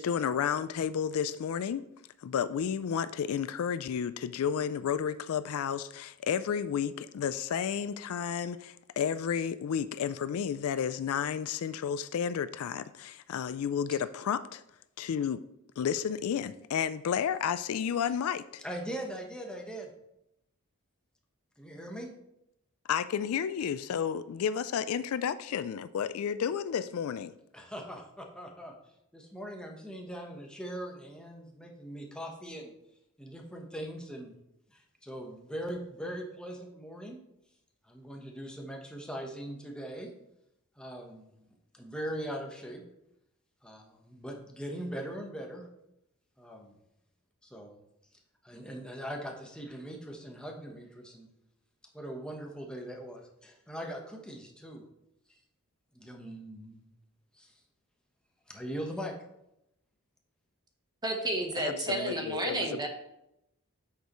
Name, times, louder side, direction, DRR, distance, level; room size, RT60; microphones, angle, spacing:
voice 1, 0.0-1.8 2.2-14.6 15.0-15.4 15.8-18.6 22.9-27.3 61.6-62.9, left 8 dB, 65° left, 14 dB, 0.3 m, -32 dB
voice 2, 18.6-19.9 21.6-22.1 27.5-28.7 29.1-32.7 33.2-34.3 34.7-37.2 37.9-40.1 40.8-41.3 41.7-42.8 43.6-45.7 46.4-46.7 47.4-47.7 48.4-51.3 51.9-54.8 55.9-56.9 57.4-57.5 58.5-59.1, equal, 5° left, 1 dB, 1.0 m, -41 dB
voice 3, 61.0-62.9, right 2 dB, 20° right, 3 dB, 1.0 m, -31 dB
8.1 x 6.6 x 3.1 m, 0.83 s
head